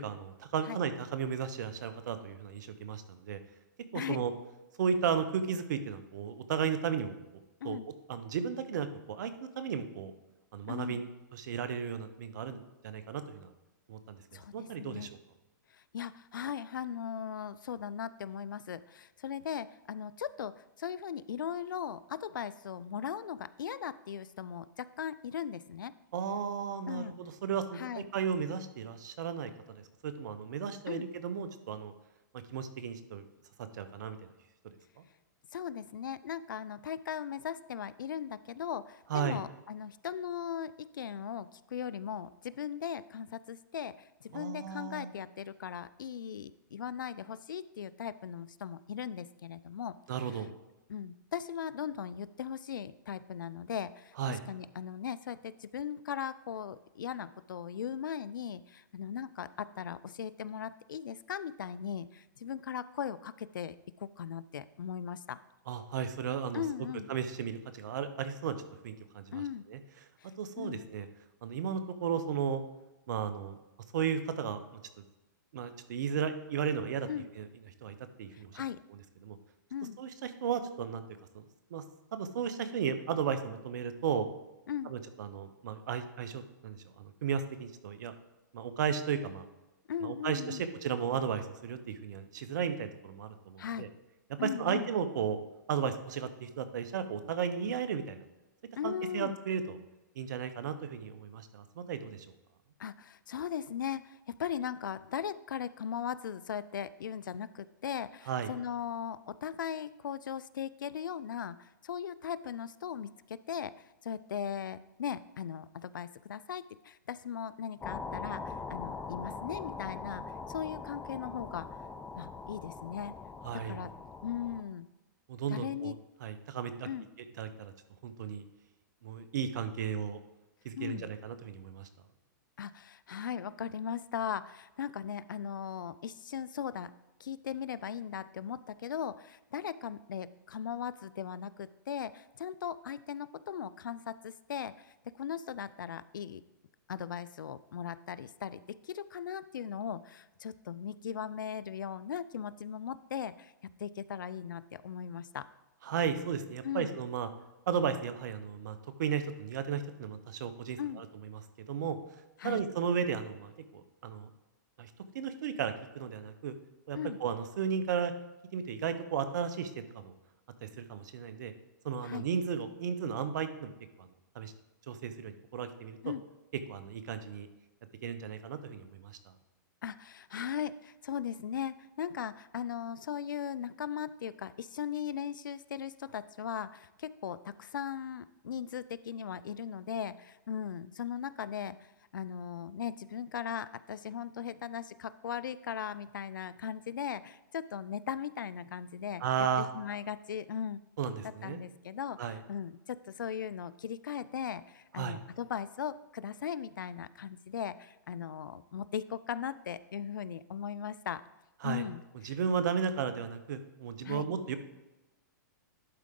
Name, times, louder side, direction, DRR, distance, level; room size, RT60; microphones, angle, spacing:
voice 1, 0.0-3.4 3.9-4.3 4.8-7.2 7.6-7.8 8.1-9.3 9.6-10.1 10.5-13.5 13.9-14.2 14.5-15.1 26.1-31.9 32.5-33.2 33.6-34.3 39.1-39.4 44.3-45.1 50.1-50.5 54.2-54.4 65.7-66.6 67.1-68.6 68.8-69.4 69.7-69.8 70.4-71.1 71.4-72.6 73.1-73.6 73.9-74.8 75.5-77.1 77.4-77.5 77.8-78.6 79.2-79.4 80.0-81.0 81.3-81.4 81.7-81.8 82.1-84.3 84.9-88.1 88.5-89.4 90.0-93.9 94.4-95.4 95.7-98.2 98.8-99.8 100.2-102.3 108.3-108.5 123.4-123.9 125.3-125.9 126.2-126.9 127.4-127.7 128.0-128.4 129.0-130.2 130.6-131.9 155.8-157.3 157.7-161.1 161.3-161.4 161.7-162.0 162.4-164.3 164.8-166.5 166.9-168.1 168.5-170.1 170.6-171.5 171.8-173.7 174.0-174.1 174.3-174.5 174.9-176.1 176.7-177.5 178.0-179.1 199.2-199.7 201.0-201.6 202.2-202.4 204.9-205.2 211.6-211.8 212.2-214.6, right 7 dB, 65° right, 11 dB, 0.8 m, -34 dB
voice 2, 3.9-4.2 7.6-7.9 10.7-11.0 14.3-15.1 15.7-25.9 26.9-27.1 27.7-28.0 30.9-31.1 35.5-49.9 50.3-50.4 50.9-65.4 66.5-67.1 69.3-69.6 70.2-70.3 70.6-70.9 77.1-77.3 78.3-78.8 79.7-80.0 84.7-84.9 89.9-90.6 93.6-93.9 94.4-94.9 98.8-99.4 102.8-113.7 114.0-121.7 122.2-123.1 123.5-123.9 124.2-124.9 125.5-126.0 126.9-127.1 130.8-131.1 132.6-136.9 137.2-146.4 146.9-153.5 153.8-155.4 156.6-157.0 160.8-161.0 162.4-162.6 166.9-167.2 172.0-172.2 176.0-176.2 179.8-191.9 192.1-199.2 199.6-200.8 201.4-202.2 202.5-211.2 211.6-212.4 214.0-214.3, left 8 dB, 85° left, 16 dB, 0.4 m, -38 dB
sound 1, 117.8-124.6, left 4 dB, 10° left, 0.4 m, -42 dB
11.0 x 4.8 x 3.7 m, 1.0 s
hypercardioid pair, 125°, 10 cm